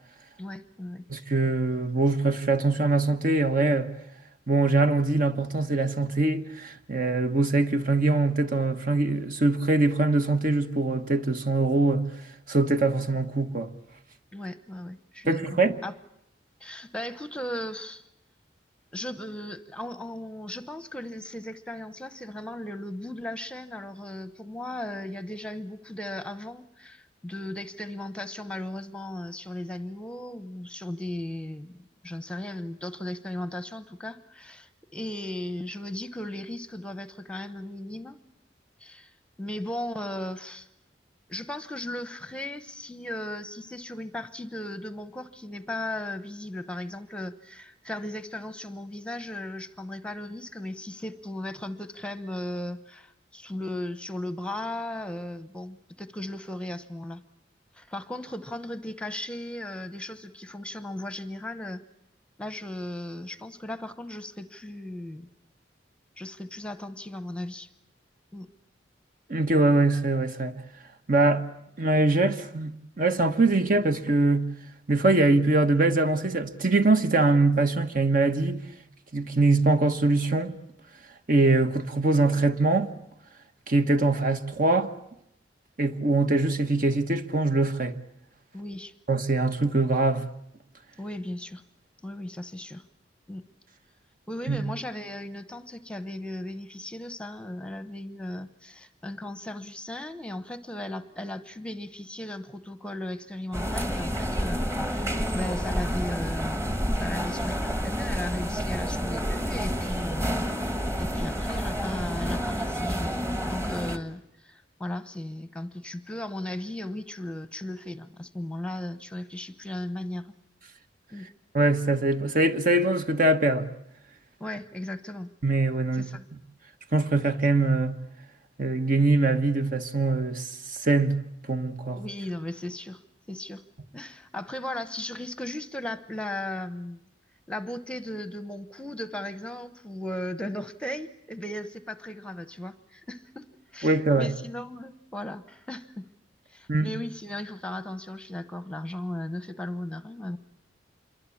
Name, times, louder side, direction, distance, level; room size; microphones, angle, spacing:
voice 1, 0.4-1.1 14.3-15.9 16.6-18.0 18.9-38.2 38.8-40.7 41.3-57.2 57.7-61.8 62.4-65.3 66.2-67.7 68.3-68.5 88.5-88.9 91.0-91.6 92.0-92.8 93.3-93.5 94.3-110.4 110.6-113.1 113.4-120.3 121.1-121.3 124.4-125.3 125.9-126.2 131.9-133.0 133.3-133.6 133.9-137.1 137.5-143.5 143.7-146.1 146.5-150.4, left 1 dB, 5° left, 1.0 m, -36 dB
voice 2, 1.1-3.9 4.5-12.1 12.5-13.7 15.2-15.8 69.3-70.6 71.1-71.4 71.8-74.5 74.9-78.6 79.1-80.5 81.3-82.9 83.7-84.9 85.8-88.0 89.1-90.3 94.5-94.6 121.5-123.7 125.4-126.1 126.9-127.9 128.6-131.2 131.5-132.0 143.8-144.3 146.7-146.9, right 2 dB, 50° right, 1.3 m, -23 dB
sound 1, 103.5-114.0, equal, 15° right, 1.7 m, -29 dB
27.0 x 23.5 x 8.6 m
head